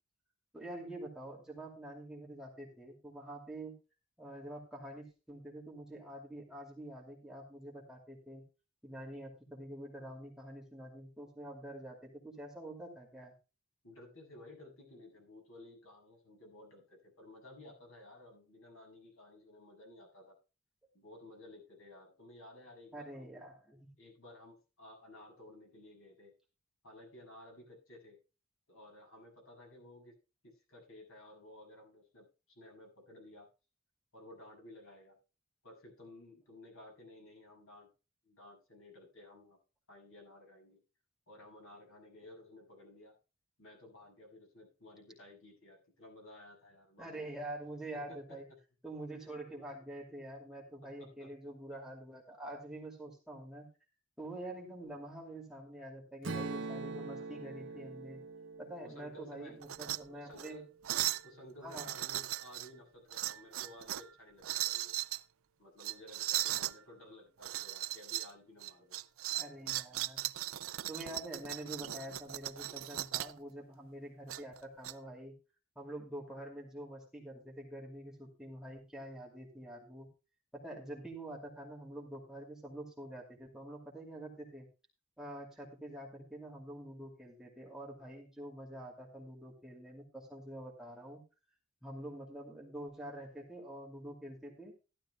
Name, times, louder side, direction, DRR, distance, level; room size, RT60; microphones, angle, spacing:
voice 1, 0.5-3.7 4.2-8.5 8.8-13.3 22.9-23.9 47.0-48.4 48.8-53.7 54.2-58.2 58.6-60.6 61.6-61.9 69.3-70.3 70.9-75.4 75.8-80.1 80.5-84.7 85.2-91.2 91.8-94.7, right 1 dB, 5° right, -1 dB, 2.6 m, -46 dB
voice 2, 13.8-20.4 20.9-23.3 24.0-26.3 26.8-28.2 28.7-30.1 30.4-33.5 34.1-35.2 35.6-37.9 38.2-39.6 39.9-40.8 41.3-43.2 43.6-47.3 47.9-48.6 51.0-51.3 58.8-59.6 60.1-60.7 61.2-65.0 65.6-69.0, left 1 dB, 80° left, 0 dB, 6.7 m, -55 dB
Strum, 56.2-60.4, right 3 dB, 65° right, 1.3 m, -43 dB
sound 1, 59.6-60.0 60.3-60.5 60.8-61.3 61.7-62.7 63.1-64.1 64.4-65.2 65.8-66.7 67.4-68.3 68.6-73.4 74.3-74.9, right 15 dB, 80° right, 0.5 m, -37 dB
15.0 x 12.0 x 2.3 m, 0.31 s
head